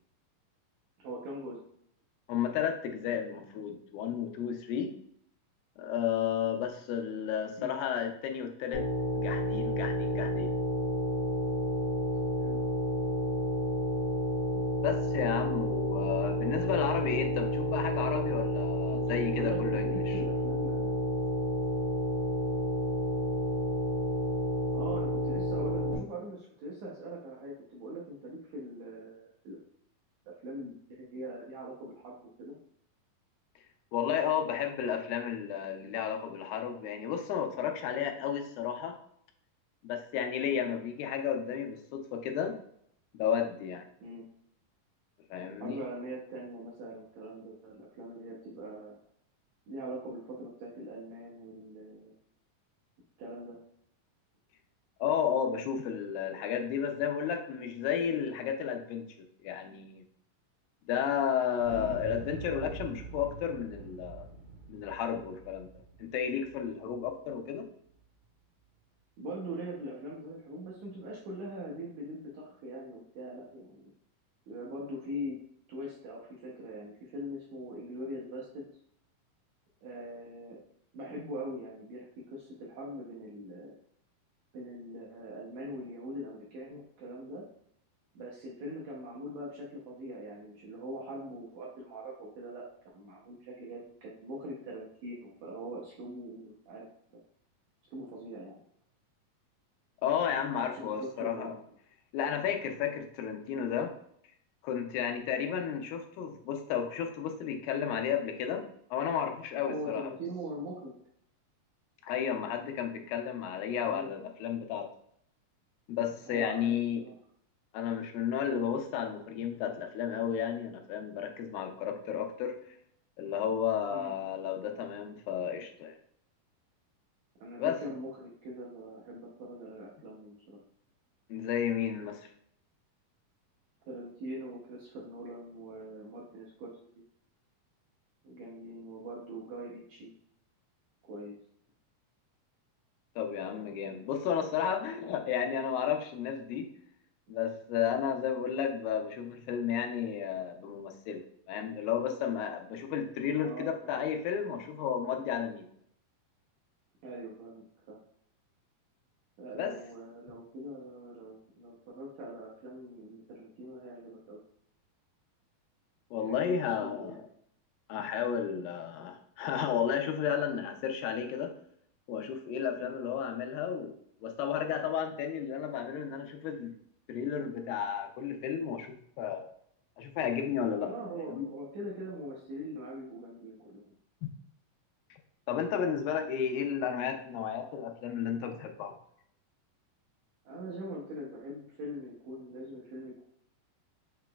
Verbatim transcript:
هو كام جزء؟ هما تلات أجزاء المفروض واحد و اتنين و تلاتة. آه بس ال- الصراحة التاني والتالت جاحدين جاحدين جاحدين. بس يا عم، وبالنسبة للعربي ايه، انت بتشوف بقى حاجة عربي ولا زي كده كله انجليش؟ اه انا كنت لسه اقول لك بشوف عربي، بس كنت لسه هسألك على حاجه. كنت بقول لك انت ليك في ال- في الافلام اللي هي ليها علاقه بالحرب وكده. والله اه بحب الافلام ال- اللي ليها علاقة بالحرب. يعني بص ما بتفرجش عليها قوي الصراحة، بس يعني ليا لما بيجي حاجة قدامي بالصدفة كده بودي يعني. امم الحرب فاهمني؟ العالميه الثانيه مثلا والكلام ده، الافلام اللي هي بتبقى ليها علاقه بالفتره بتاعت الالمان والكلام ده. اه اه بشوف ال- الحاجات دي، بس زي ما بقول لك مش زي الحاجات الادفنتشر يعني. ده الادفنتشر والاكشن بشوفه اكتر من ال من الحرب والكلام ده. انت ايه ليك في الحروب اكتر وكده؟ برضه ليا في الافلام بتاعت الحروب، بس ما بتبقاش كلها دب دب طخ يعني وبتاع، لا يعني بيبقى برضه في تويست او في فكره. يعني في فيلم اسمه انجلوريوس باستردز، أه بحبه قوي. يعني بيحكي قصه الحرب بين ال بين الالمان واليهود الامريكان والكلام ده. بس الفيلم كان معمول بقى بشكل فظيع، يعني مش اللي هو حرب وفي ارض المعركه وكده، لا كان معمول بشكل جامد. كان المخرج تارانتينو، فهو اسلوبه عارف، اسلوبه فظيع يعني. اه يا عم عارفه ما هو اتفرجتش عليه؟ الصراحه. لا انا فاكر فاكر تورنتينو ده. كنت يعني تقريبا شفته في بوست او شفت بوست بيتكلم عليه قبل كده، او انا ما اعرفوش قوي هو الصراحه بس. تارانتينو مخرج. ايوه ما حد كان بيتكلم عليا وعلى اه الافلام بتاعته. بس هو عالمي يعني بصراحة. انا مش من النوع اللي ببص على المخرجين بتاعت الافلام قوي يعني. انا فاهم بركز مع الكاركتر اكتر، اللي هو مم. لو ده تمام فقشطه يعني. انا في بس كام مخرج كده بحب اتفرج على افلامهم بصراحة. زي مين مثلا؟ تارانتينو وكريستوفر نولان ومارتن سكورسيزي جامدين، وبرضه جاي ريتشي كويس. طب يا عم جامد. بص انا الصراحه يعني انا ما اعرفش الناس دي، بس انا زي ما بقول لك ب- بشوف الفيلم يعني آه، بممثله. فاهم اللي هو بس أما بشوف التريلر كده اه بتاع اي فيلم واشوف هو مودي على مين. ايوه فاهمك فاهم. لا بس لو لو كده، لو لو اتفرجت على افلام لتارانتينو هيعجبك اوي. والله بيحكي قصته ه- يعني. هحاول آه، والله اشوف فعلا هسيرش عليه كده واشوف ايه الافلام اللي هو عاملها و... بس طبعا هرجع طبعا تاني اللي انا بعمله ان انا اشوف التريلر بتاع كل فيلم واشوف آه، اشوف هيعجبني ولا لا. اه هو فاهم؟ هو كده كده الممثلين اللي معاه بيبقوا جامدين كلهم. طب انت بالنسبه لك ايه ايه الانواعات نوعيات الافلام اللي انت بتحبها؟ انا زي ما قلت لك بحب فيلم يكون، لازم الفيلم يكون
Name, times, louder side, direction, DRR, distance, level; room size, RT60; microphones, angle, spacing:
voice 1, 1.0-1.6 7.6-7.8 12.1-12.7 14.5-14.6 18.9-21.0 24.7-29.6 30.2-32.6 40.5-40.7 44.0-44.2 45.6-49.0 49.7-52.1 53.2-53.6 61.7-62.0 69.2-73.9 74.5-75.4 75.7-78.7 79.8-80.6 80.9-83.8 84.5-87.4 88.1-92.6 92.9-96.9 97.9-98.6 100.5-101.5 109.6-110.9 113.8-114.1 116.2-117.1 123.9-124.1 127.4-130.6 133.9-136.7 138.2-140.1 141.0-141.4 148.0-148.2 153.3-153.7 157.0-158.0 159.4-164.4 166.2-167.2 172.8-172.9 180.8-183.9 190.4-193.2, right 1 dB, 75° right, -4 dB, 1.7 m, -42 dB
voice 2, 2.3-4.9 5.8-8.8 9.2-10.5 14.8-20.2 33.9-39.0 39.8-42.6 43.1-43.8 45.3-45.8 55.0-59.1 59.4-60.0 60.9-64.3 64.7-65.7 66.0-67.7 100.0-101.6 102.1-103.9 104.6-108.6 108.9-110.1 112.0-114.9 115.9-117.0 117.7-122.8 123.2-126.0 127.6-127.8 131.3-132.3 143.2-146.7 147.3-155.7 159.5-159.8 166.1-167.2 167.9-171.5 172.1-173.9 174.2-176.7 177.1-179.5 180.0-180.9 181.2-181.5 184.2-184.3 185.1-185.2 185.5-188.9, left 8 dB, 90° left, 4 dB, 2.4 m, -32 dB
sound 1, 8.7-26.0, equal, 70° left, 1.5 m, -30 dB
Explosion, 61.6-67.6 67.9-68.0, right 4 dB, 60° right, 1.4 m, -45 dB
6.6 x 3.0 x 2.3 m, 0.68 s
omnidirectional pair, 4.0 m